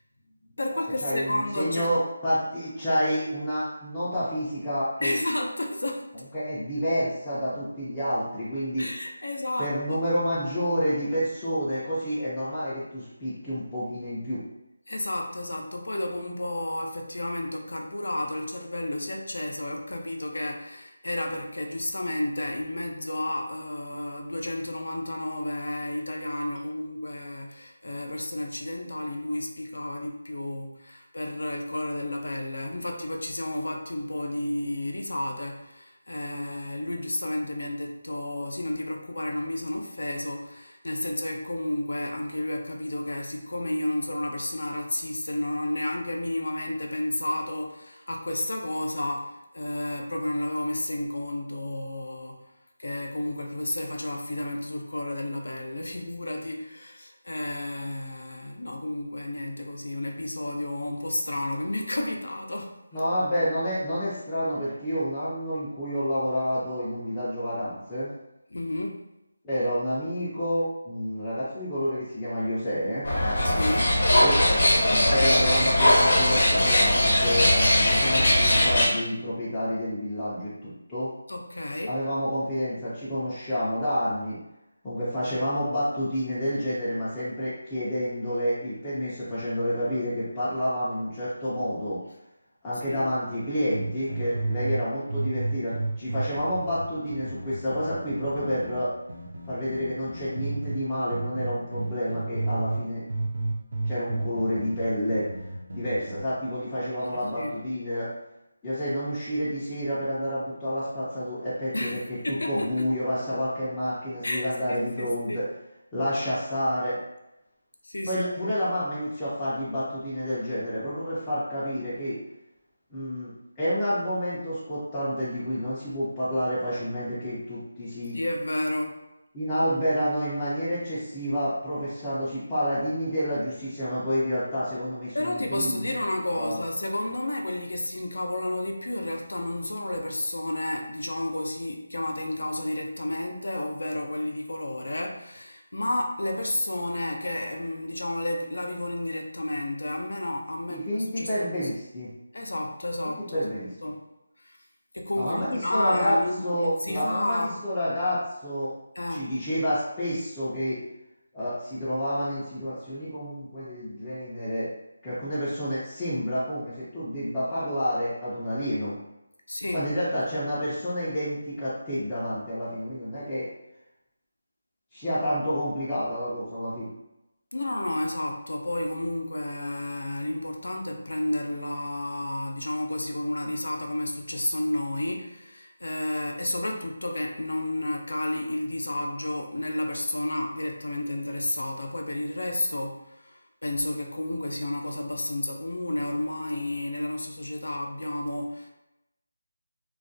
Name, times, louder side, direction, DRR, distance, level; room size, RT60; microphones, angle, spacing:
voice 1, 0.5-1.9 5.0-6.1 8.8-10.0 14.9-52.4 52.8-62.8 68.5-69.0 73.4-74.0 81.3-82.0 92.9-93.1 107.0-107.5 111.7-112.9 114.2-114.4 114.7-115.4 117.8-118.5 128.1-129.0 135.1-151.8 152.3-153.5 153.8-154.0 154.4-154.6 154.9-157.6 159.0-159.3 169.5-169.9 170.4-170.5 177.5-198.7, left 1 dB, 85° left, 2 dB, 0.4 m, -31 dB
voice 2, 1.0-5.2 6.3-8.9 9.6-14.4 62.9-68.1 69.4-73.1 74.2-74.4 74.9-81.1 81.9-84.4 84.8-92.0 92.6-98.9 99.5-103.0 103.9-105.3 105.7-108.1 108.6-115.4 115.9-117.0 118.1-122.2 122.9-123.3 123.6-128.2 129.3-135.9 136.4-136.6 150.7-152.1 153.0-153.7 155.2-158.7 159.1-160.8 161.3-164.7 165.0-169.0 169.7-173.5 174.9-176.9, equal, 10° left, -13 dB, 0.4 m, -29 dB
sound 1, 73.0-78.9, left 1 dB, 50° left, 0.7 m, -20 dB
sound 2, 93.7-94.8 95.1-100.8 101.1-102.8 103.1-106.2, right 2 dB, 55° right, 0.5 m, -32 dB
2.3 x 2.1 x 2.6 m, 0.90 s
figure-of-eight pair, 175°, 0 cm